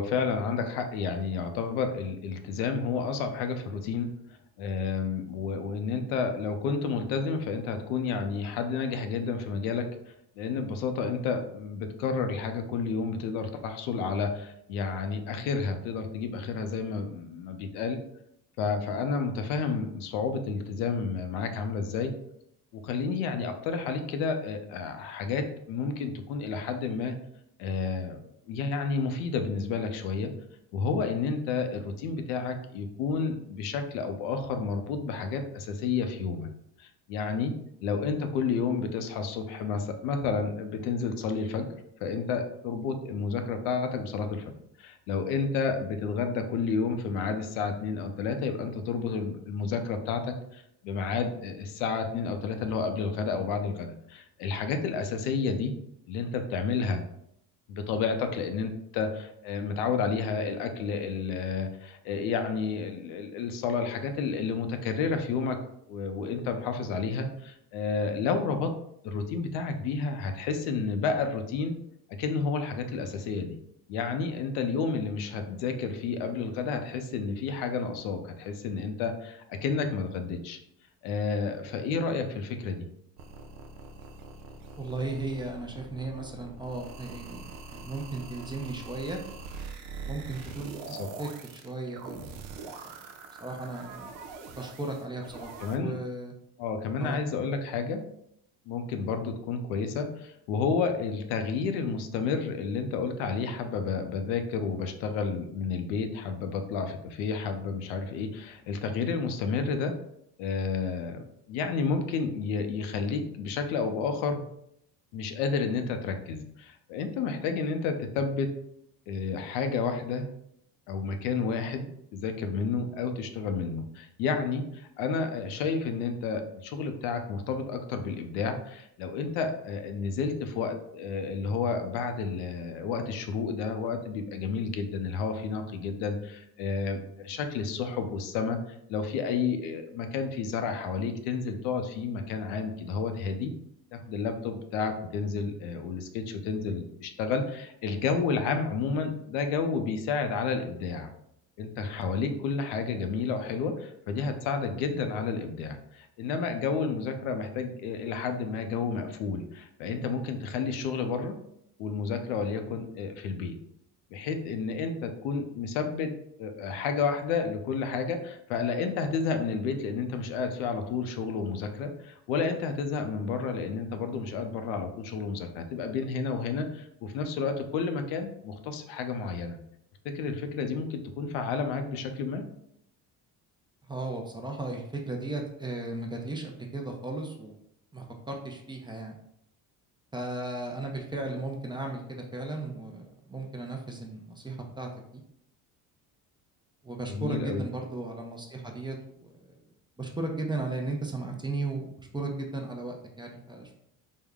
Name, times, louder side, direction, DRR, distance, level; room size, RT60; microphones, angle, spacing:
voice 1, 0.0-4.1 4.6-9.9 10.4-18.0 18.6-22.1 22.7-27.1 27.6-28.2 28.5-30.3 30.7-36.5 36.8-37.5 37.8-41.7 42.0-44.5 44.8-55.7 56.1-57.0 57.7-65.6 65.9-68.7 69.0-71.8 72.2-73.6 73.9-80.6 81.0-82.9 90.9-91.0 95.6-96.0 96.6-98.0 98.7-109.9 110.4-111.2 111.5-114.4 115.1-118.5 119.1-120.3 120.9-121.9 122.1-138.6 138.9-143.5 143.9-151.1 151.6-161.4 161.8-163.5 164.1-166.1 166.4-179.6 180.0-182.4 197.1-197.7, left 5 dB, 85° left, 6 dB, 0.6 m, -31 dB
sound 1, 83.2-95.8, right 4 dB, 85° right, 0.6 m, -43 dB
voice 2, 84.8-87.4 87.7-89.2 90.1-92.3 92.8-92.9 93.4-94.1 94.5-96.3 97.0-97.2 183.8-187.6 187.9-189.2 190.1-195.2 196.8-199.3 200.0-203.7, right 2 dB, 10° right, 2 dB, 0.5 m, -36 dB
3.5 x 2.1 x 3.5 m, 0.75 s
supercardioid pair, 95°, 40 cm